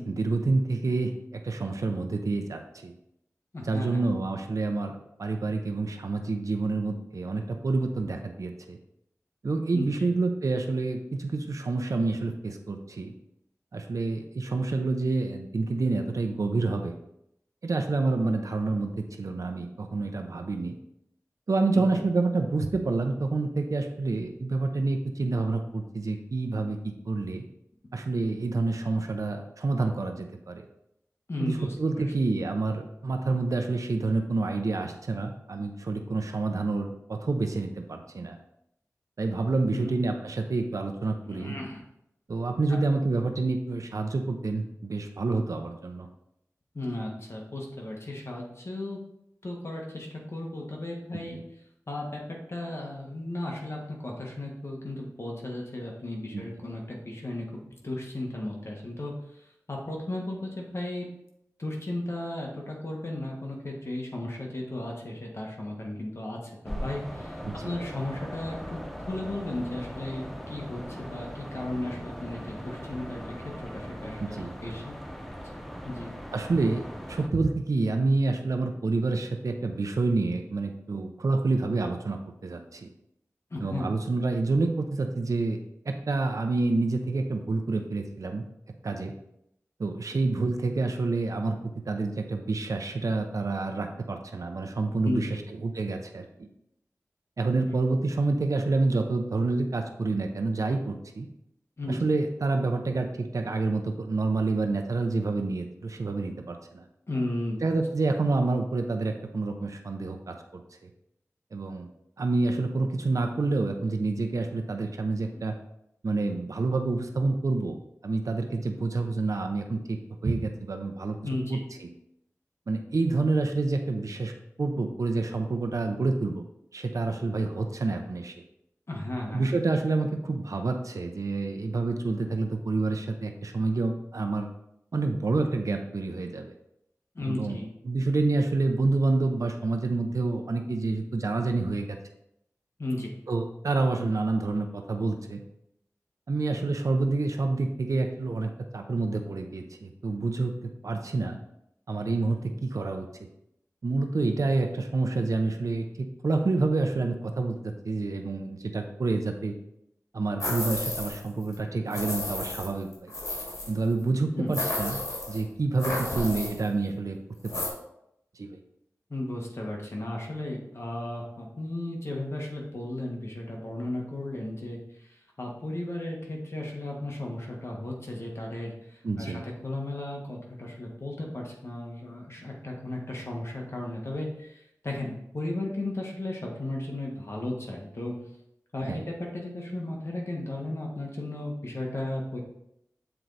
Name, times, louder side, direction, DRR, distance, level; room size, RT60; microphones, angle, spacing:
voice 1, 0.0-2.9 3.6-8.8 9.4-13.1 13.7-17.0 17.6-20.7 21.5-27.4 27.9-30.7 31.4-38.4 39.2-41.6 42.3-46.1 51.1-51.4 56.3-56.4 67.4-67.7 74.2-74.5 76.3-76.8 77.1-82.9 83.6-85.6 85.9-88.4 88.8-89.1 89.8-96.5 97.4-101.3 101.9-106.8 107.6-110.9 111.5-111.9 112.2-115.5 116.0-117.8 118.0-121.2 121.5-121.9 122.7-124.3 124.6-126.4 126.7-128.3 129.3-134.5 134.9-136.5 137.3-137.6 137.8-142.0 143.3-145.4 146.3-151.4 151.9-153.1 153.8-155.9 156.2-159.5 160.1-163.1 163.7-165.0 165.3-167.2 167.5-167.7 168.4-168.6 179.0-179.4 188.9-189.0, right 3 dB, 75° right, 5 dB, 0.7 m, -28 dB
voice 2, 3.5-4.1 9.7-10.1 21.7-22.0 31.3-32.0 39.7-39.9 41.3-41.8 42.7-42.8 46.7-49.0 49.4-51.4 51.9-52.2 52.5-59.1 59.7-61.1 61.6-74.9 75.8-76.1 83.5-83.9 95.0-95.4 97.9-98.0 101.8-102.0 107.1-107.6 121.2-121.6 128.9-129.4 137.1-137.7 142.8-143.1 164.3-164.6 169.1-174.8 175.1-188.1 188.7-192.4, left 1 dB, 55° left, -1 dB, 1.6 m, -35 dB
sound 1, 66.6-77.3, equal, ahead, 0.9 m, -39 dB
sound 2, 160.4-161.3 161.5-161.6 161.9-163.7 164.5-165.4 165.8-166.7 167.4-167.7, left 2 dB, 80° left, 2.6 m, -32 dB
7.9 x 4.6 x 4.1 m, 0.80 s
wide cardioid pair, 75°, 6 cm